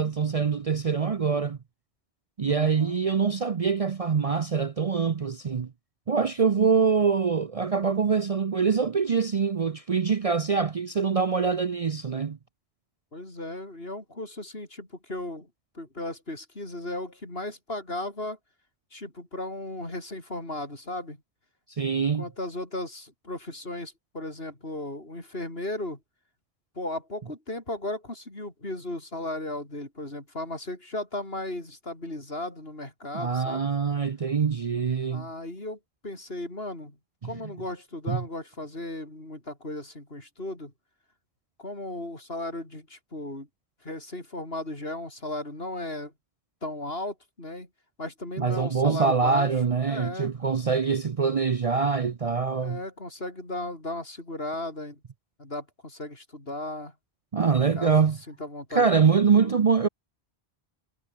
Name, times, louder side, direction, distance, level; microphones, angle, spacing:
voice 1, 0.0-1.6 2.4-5.7 6.1-12.4 21.7-22.2 33.1-35.3 38.1-38.2 48.4-52.8 57.3-58.2 58.7-59.9, right 5 dB, 40° right, 0.6 m, -24 dB
voice 2, 2.5-3.0 13.1-15.5 15.7-18.4 18.9-21.2 22.1-26.0 26.8-33.7 35.0-37.0 37.2-40.7 41.6-43.5 43.8-46.1 46.6-47.7 48.0-49.5 49.9-50.3 52.5-55.0 55.4-56.9 57.7-58.0 58.4-59.0 59.3-59.6, left 1 dB, 65° left, 6.0 m, -36 dB
omnidirectional pair, 1.1 m